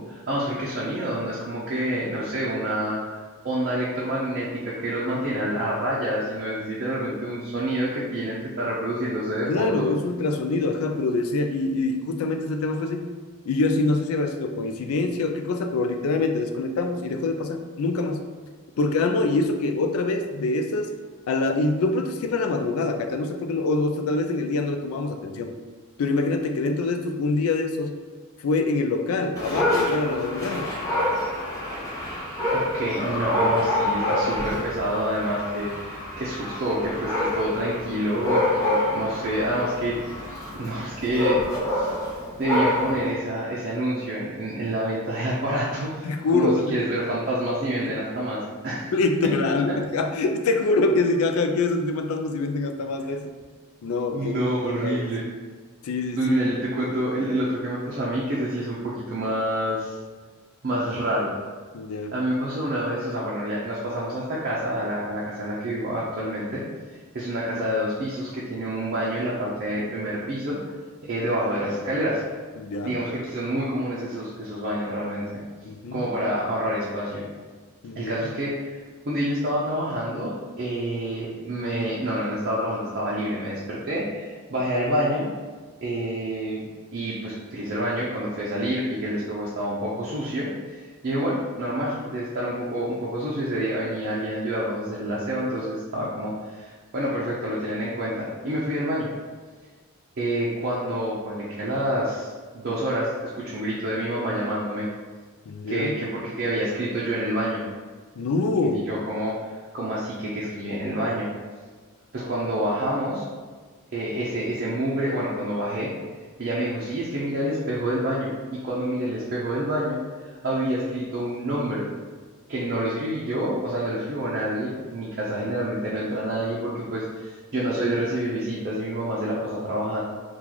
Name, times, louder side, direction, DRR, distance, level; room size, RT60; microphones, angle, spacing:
voice 1, 0.1-3.2 3.4-9.9 32.5-40.0 40.5-41.4 41.7-42.0 42.4-48.9 49.2-49.3 54.1-55.2 56.2-60.0 60.6-61.3 62.1-66.6 67.1-70.6 71.0-72.2 72.8-75.2 75.9-77.3 77.9-78.7 79.1-85.3 85.8-99.1 100.2-104.9 105.7-107.6 108.6-109.4 109.7-111.3 112.1-113.3 113.9-115.9 116.4-121.9 122.5-130.0, right 1 dB, 45° right, -6 dB, 0.5 m, -27 dB
voice 2, 9.5-13.1 13.5-18.2 18.8-20.9 21.3-25.5 26.0-27.9 28.4-30.8 46.0-46.8 48.9-53.3 53.8-54.3 54.8-55.3 55.8-56.2 61.7-62.1 72.6-73.0 75.6-76.0 77.8-78.1 96.0-96.1 105.5-105.9 108.2-108.8, left 3 dB, 75° left, 6 dB, 0.4 m, -25 dB
Dog, 29.4-43.1, left 1 dB, 15° left, 0.7 m, -27 dB
2.9 x 2.3 x 3.8 m, 1.4 s
head